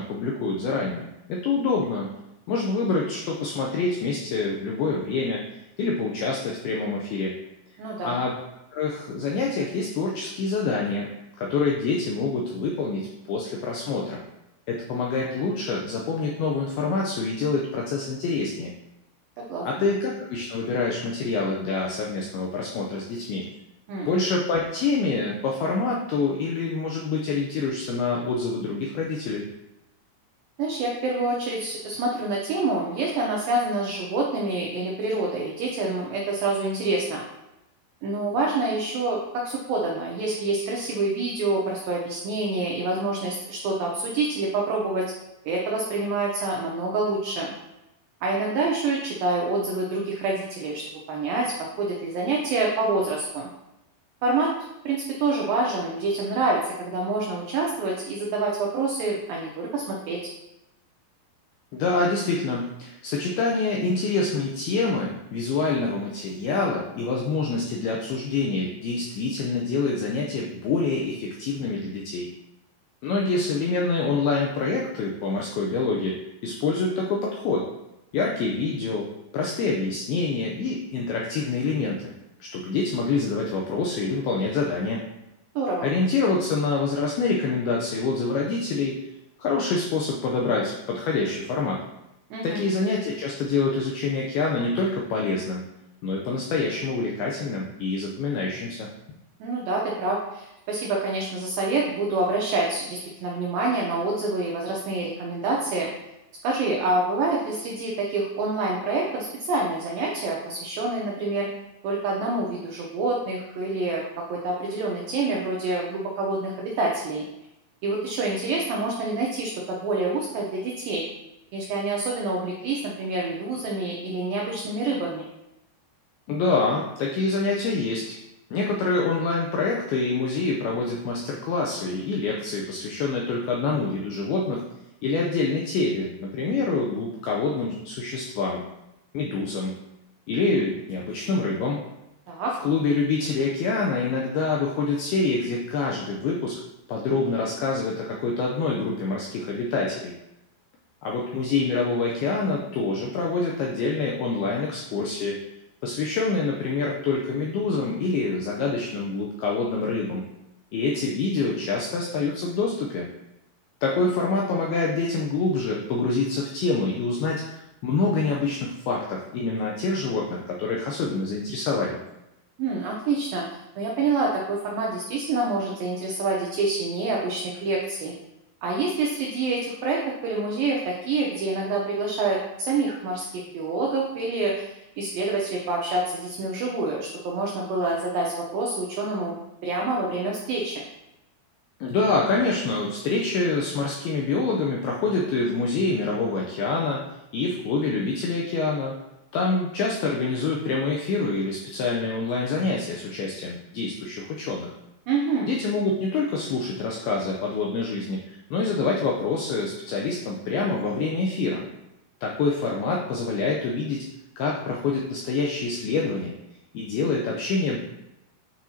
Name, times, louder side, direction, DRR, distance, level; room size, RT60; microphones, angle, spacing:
voice 1, 0.0-2.1 2.5-7.4 8.0-8.3 8.7-11.1 11.4-14.2 14.7-18.7 19.6-23.4 24.1-29.5 61.7-72.3 73.0-77.7 78.1-79.1 79.3-82.1 82.4-85.0 85.8-89.0 89.4-91.8 92.4-95.7 96.0-98.9 126.3-128.2 128.5-134.6 135.0-138.6 139.1-139.8 140.3-141.8 142.6-146.6 146.9-150.1 151.0-155.4 155.8-160.3 160.7-163.1 163.8-172.0 191.8-197.0 197.3-198.9 199.3-204.7 205.4-211.7 212.2-214.0 214.4-216.3 216.7-217.8, left 3 dB, 85° left, -1 dB, 2.2 m, -26 dB
voice 2, 7.8-8.2 19.4-19.9 23.9-24.1 30.6-37.2 38.0-45.0 45.5-47.5 48.2-53.5 54.2-60.2 85.6-85.9 92.3-92.6 99.4-105.9 106.4-111.5 111.8-117.2 117.8-121.0 121.5-125.3 142.3-142.5 172.6-178.1 178.6-189.3 189.6-190.8 205.1-205.5, right 3 dB, 80° right, -2 dB, 2.1 m, -27 dB
9.4 x 4.9 x 2.8 m, 0.91 s
omnidirectional pair, 5.2 m